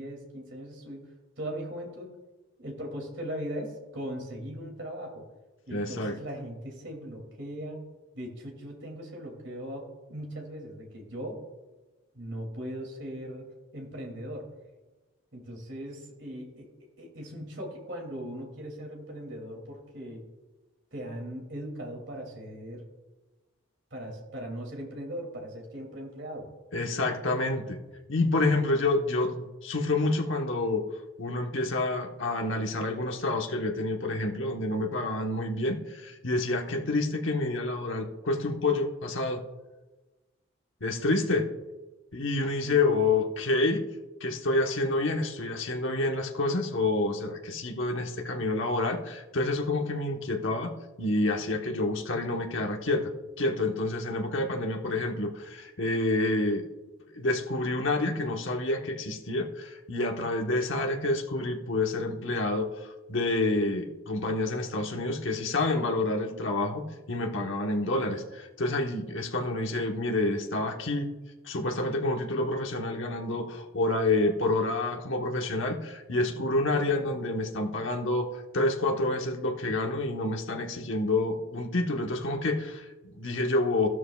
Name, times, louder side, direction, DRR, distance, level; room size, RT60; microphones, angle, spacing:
voice 1, 0.0-2.1 2.6-5.2 5.7-7.8 8.1-11.4 12.1-13.5 13.7-14.5 15.3-16.7 17.0-20.2 20.9-22.8 23.9-26.5 42.6-42.8, equal, 55° right, 1 dB, 2.7 m, -39 dB
voice 2, 5.7-6.2 26.7-27.8 28.1-30.8 31.2-39.4 40.8-41.5 42.1-43.9 44.2-50.7 51.0-53.1 53.4-56.7 57.1-71.1 71.4-78.3 78.5-83.9, left 2 dB, 65° left, 3 dB, 1.2 m, -28 dB
14.5 x 12.5 x 2.4 m, 1.2 s
head